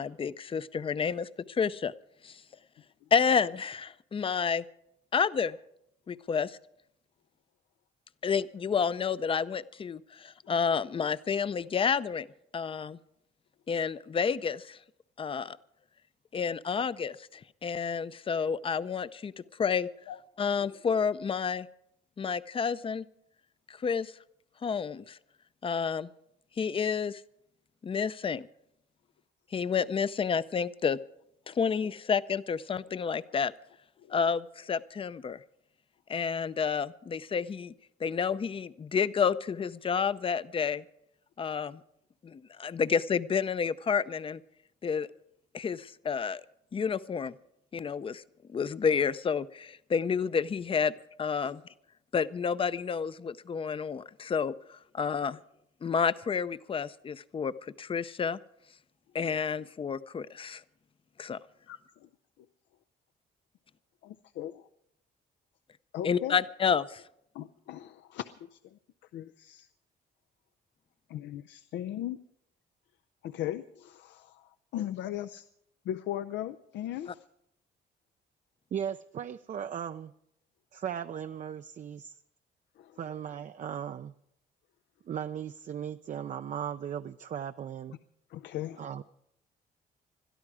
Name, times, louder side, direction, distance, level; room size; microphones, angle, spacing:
voice 1, 0.0-1.9 2.2-2.4 3.1-4.6 5.1-5.6 6.1-6.6 8.2-12.3 12.5-13.0 13.7-14.8 15.2-15.6 16.3-19.9 20.4-21.7 22.2-23.1 23.7-24.1 24.6-25.2 25.6-26.1 26.6-27.2 27.8-28.5 29.5-31.0 31.5-33.5 34.1-35.4 36.1-37.7 38.0-40.8 41.4-41.8 42.2-44.4 44.8-45.1 45.5-46.4 46.7-47.3 47.7-48.2 48.5-50.9 51.2-51.6 52.1-55.4 55.8-58.4 59.1-60.6 61.2-61.4 66.0-67.0, left 6 dB, 30° left, 0.5 m, -30 dB
voice 2, 64.0-64.6 65.9-66.4 67.3-68.8 69.1-69.7 71.1-72.2 73.2-74.4 74.7-75.4 75.9-77.2 82.8-83.0 88.3-88.9, left 12 dB, 80° left, 0.6 m, -38 dB
voice 3, 78.7-80.1 80.7-82.2 83.0-84.1 85.1-88.0 88.8-89.0, right 8 dB, 45° right, 0.5 m, -37 dB
21.5 x 12.5 x 4.9 m
cardioid pair, 95°, 18 cm